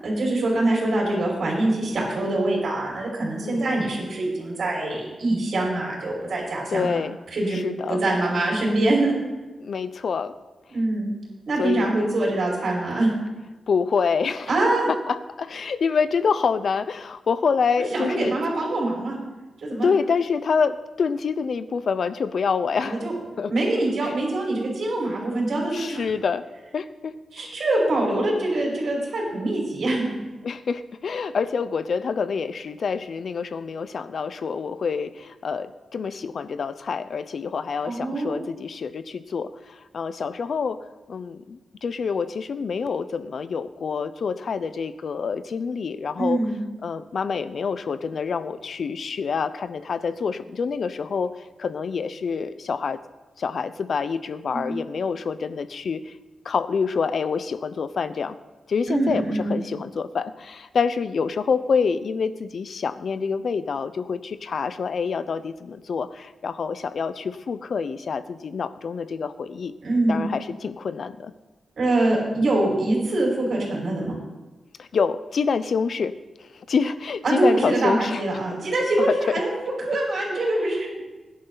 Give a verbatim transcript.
呃，就是说刚才说到这个怀念起小时候的味道啊，那可能现在你是不是已经在异乡啊，就不在家乡了，对，甚至不是的。在妈妈身边？没错。嗯，那平常会所以做这道菜吗？不会，啊？因为真的好难。我后来不想着给妈就是妈帮帮忙吗？这怎么对，但是它炖鸡的那一部分完全不要我呀。那就没给你教没教你这个精华部分，教的是是的。这保留了这个这个菜谱秘籍呀。而且我觉得他可能也实在是那个时候没有想到说我会，呃，这么喜欢这道菜，而且以后还要想说自己哦。学着去做。然后小时候，嗯，就是我其实没有怎么有过做菜的这个经历，然后，嗯。呃，妈妈也没有说真的让我去学啊，看着她在做什么。就那个时候可能也是小孩子小孩子吧，一直玩儿，也没嗯。有说真的去考虑说，哎，我喜欢做饭这样。其实现在也不是很喜欢做饭，但是有时候会因为自己想念这个味道，就会去查说，哎，要到底怎么做，然后想要去复刻一下自己脑中的这个回忆，当然还是嗯。挺困难的。呃，有一次复刻成了的吗？有，鸡蛋西红柿，鸡啊，鸡蛋炒这个这个大西红柿。盘鸡了啊，鸡蛋西红啊，柿还能对。复刻吗？你这个不是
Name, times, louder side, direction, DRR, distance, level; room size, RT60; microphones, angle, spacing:
voice 1, 0.0-7.0 7.3-7.6 7.9-9.1 10.7-11.1 11.5-13.1 14.5-14.9 17.9-19.2 19.6-19.9 22.8-23.1 23.5-26.0 27.3-30.1 37.8-38.3 46.2-46.6 54.5-54.7 58.9-59.6 69.8-70.3 71.8-74.2 77.2-79.5 79.9-80.9, right 2 dB, 60° right, -3 dB, 5.3 m, -24 dB
voice 2, 6.7-7.2 7.5-8.0 9.6-10.3 11.6-11.9 13.7-14.5 14.9-18.4 19.8-23.0 23.4-23.5 24.0-24.1 25.7-26.4 26.7-27.6 30.4-40.8 41.1-46.4 46.8-51.3 51.6-53.0 53.4-56.2 56.4-58.4 58.7-69.7 70.1-71.3 74.8-78.2 79.0-79.3, left 5 dB, 60° left, 13 dB, 0.7 m, -27 dB
21.0 x 10.5 x 4.1 m, 1.1 s
wide cardioid pair, 120°, 0 cm